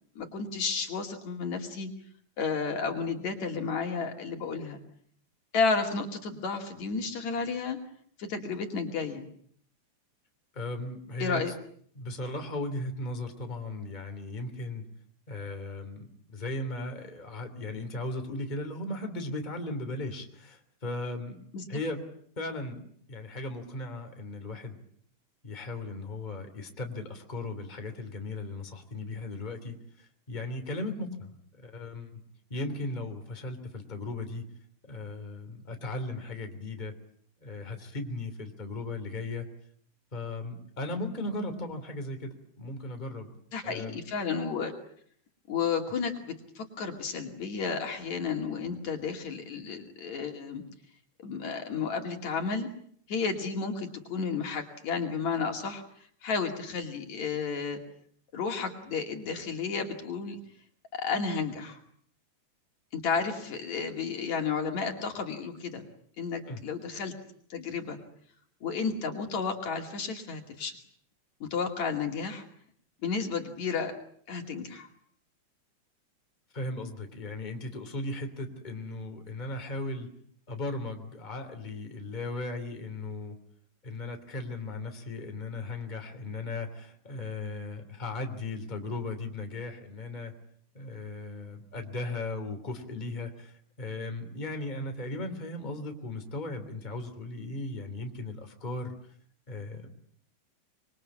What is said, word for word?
ما كنتش واثق من نفسي آآ أو من الdata اللي معايا اللي باقولها. اعرف نقطة الضعف دي ونشتغل عليها في تجربتنا الجاية. آمم، إيه هي بص رأيك؟ بصراحة وجهة نظر طبعًا يعني يمكن آمم، زي ما ع يعني أنتِ عاوزة تقولي كده اللي هو ما حدش بيتعلم ببلاش، فآمم، بالضبط. هي فعلًا يعني حاجة مقنعة إن الواحد يحاول إن هو يستبدل أفكاره بالحاجات الجميلة اللي نصحتيني بيها دلوقتي، يعني كلامِك مقنع، آمم، يمكن لو فشلت في التجربة دي آآ، أتعلم حاجة جديدة آآ، هتفيدني في التجربة اللي جاية. فأنا ممكن أجرّب طبعًا حاجة زي كده، ممكن أجرّب ده حقيقي آمم فعلًا و وكونك بتفكّر بسلبية أحيانًا وأنت داخل ال آآ م مقابلة عمل، هي دي ممكن تكون المحك، يعني بمعنى أصح حاول تخلّي آآ روحك د الداخلية بتقول أنا هانجح. أنت عارف آآ ب يعني علماء الطاقة بيقولوا كده، إنك إمم، لو دخلت تجربة وأنت متوقع الفشل فهتفشل، متوقع النجاح بنسبة كبيرة هتنجح. فاهم قصدِك، يعني أنتِ تقصدي حتّة إنه إن أنا أحاول أبرمج عقلي اللاواعي إنه إن أنا أتكلّم مع نَفْسي إن أنا هانجح، إن أنا آآ هاعدّي التجربة دي بنجاح، إن أنا آآ قدّها وكُفء ليها. آمم، يعني أنا تقريبًا فاهم قصدِك ومستوعب أنتِ عاوزة تقولي إيه، يعني يمكن الأفكار آآ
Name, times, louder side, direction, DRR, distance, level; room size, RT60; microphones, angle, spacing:
voice 1, 0.2-1.9 2.4-4.8 5.5-7.8 8.2-9.2 11.2-11.5 21.5-21.7 43.5-44.7 45.5-50.6 51.2-52.7 53.1-55.8 56.2-57.8 58.3-60.4 60.9-61.8 62.9-65.9 66.2-67.1 67.5-68.0 68.6-70.8 71.4-72.4 73.0-73.9 74.3-74.9, left 5 dB, 60° left, 4 dB, 3.7 m, -32 dB
voice 2, 10.5-11.4 11.9-14.8 15.3-21.4 21.7-22.0 22.4-22.8 23.1-24.8 25.4-32.2 32.5-34.4 34.9-36.9 37.4-39.5 40.1-43.3 43.6-44.0 66.5-66.6 76.5-80.1 80.5-83.4 83.8-90.3 90.7-98.9 99.5-99.9, left 2 dB, 15° left, 5 dB, 3.0 m, -37 dB
25.5 x 23.0 x 8.6 m, 0.62 s
omnidirectional pair, 3.7 m